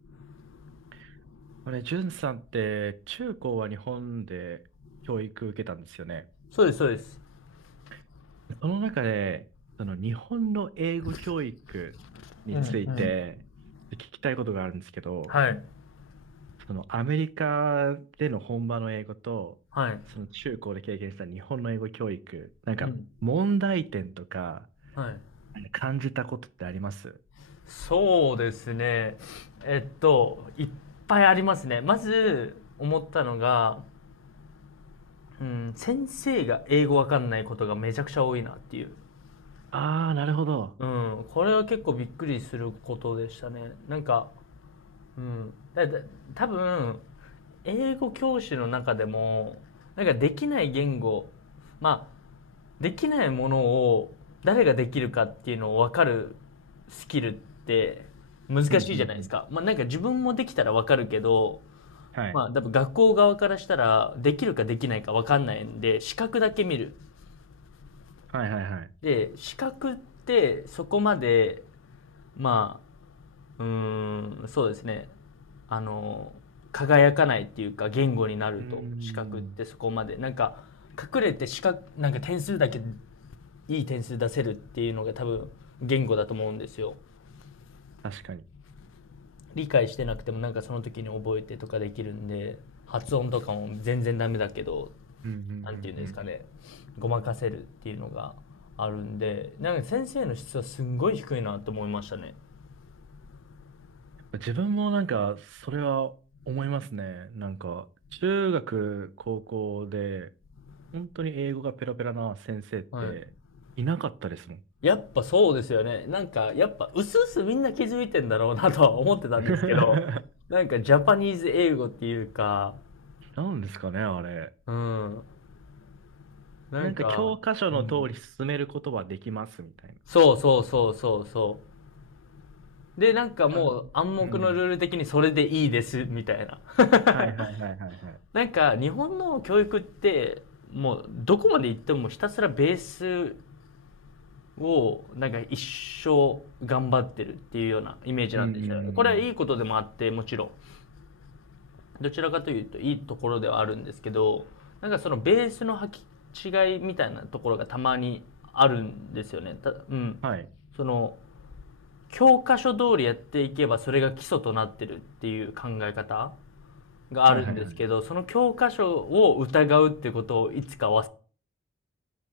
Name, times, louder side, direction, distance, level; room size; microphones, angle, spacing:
voice 1, 1.7-4.6 5.0-6.3 7.9-8.0 8.6-9.4 9.8-11.9 12.5-13.4 14.0-15.3 16.7-19.6 20.1-22.9 23.2-24.7 25.5-27.2 39.7-40.7 58.7-59.3 62.1-62.4 68.3-68.9 78.6-79.6 88.0-88.4 95.2-96.2 104.3-106.1 106.5-107.9 108.1-110.3 110.9-113.3 113.8-114.6 119.4-120.2 123.3-124.5 126.8-129.9 133.5-133.8 134.2-134.6 137.1-138.2 148.3-149.2 160.2-160.5 167.3-167.6, right 6 dB, 70° right, 0.3 m, -30 dB
voice 2, 6.6-7.0 12.5-13.1 15.3-15.6 19.8-20.0 22.8-23.0 25.0-25.1 27.9-29.1 29.6-30.7 31.1-32.5 32.8-33.7 35.4-38.9 40.8-44.2 45.2-45.5 45.8-46.0 46.4-47.0 47.7-49.5 50.0-51.2 51.8-52.0 52.8-54.1 54.4-56.3 57.1-57.3 57.7-57.9 58.5-61.6 62.3-66.9 69.0-70.0 70.3-70.6 70.9-71.6 72.4-72.7 73.6-75.0 75.7-76.3 76.7-78.8 79.2-79.4 79.8-80.5 81.0-82.9 83.7-85.5 85.8-86.9 89.6-91.4 91.7-92.5 93.1-94.9 95.7-96.4 97.0-98.3 98.8-102.3 112.9-113.1 114.8-116.7 116.9-120.0 120.5-122.7 124.7-125.2 126.7-127.3 130.1-131.6 133.0-136.5 136.8-137.5 138.3-140.4 140.7-143.3 144.6-146.4 146.7-150.5 152.0-153.0 153.2-154.4 154.8-155.9 156.4-158.2 158.5-160.1 160.8-161.1 162.1-166.3 167.1-171.1, left 6 dB, 85° left, 0.5 m, -25 dB
6.0 x 3.4 x 5.8 m
head